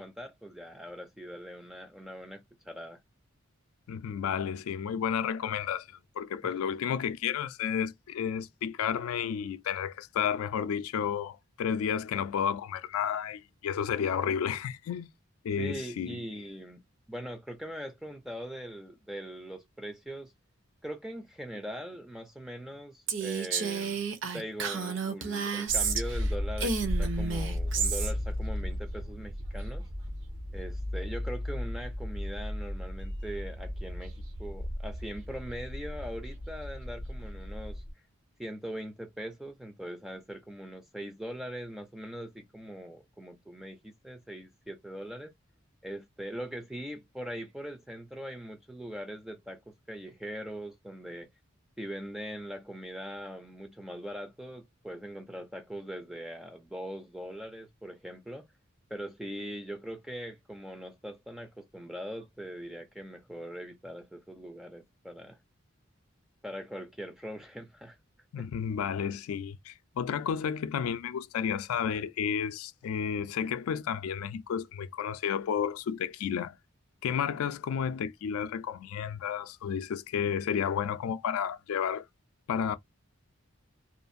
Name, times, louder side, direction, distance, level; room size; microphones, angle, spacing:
voice 1, 0.0-3.0 6.4-6.5 15.6-16.8 17.1-20.3 20.8-24.1 24.3-29.8 30.5-37.8 38.4-45.3 45.8-51.3 51.8-58.5 58.9-65.4 66.4-68.0 68.3-68.5, equal, ahead, 0.3 m, -41 dB
voice 2, 3.9-15.1 15.4-16.2 68.3-76.6 77.0-82.1 82.5-82.8, left 7 dB, 90° left, 0.3 m, -32 dB
Female speech woman speaking, 23.1-26.3 26.6-28.1, right 6 dB, 60° right, 0.6 m, -31 dB
sound 1, 25.7-37.9, left 1 dB, 85° right, 1.1 m, -35 dB
2.5 x 2.4 x 2.5 m
head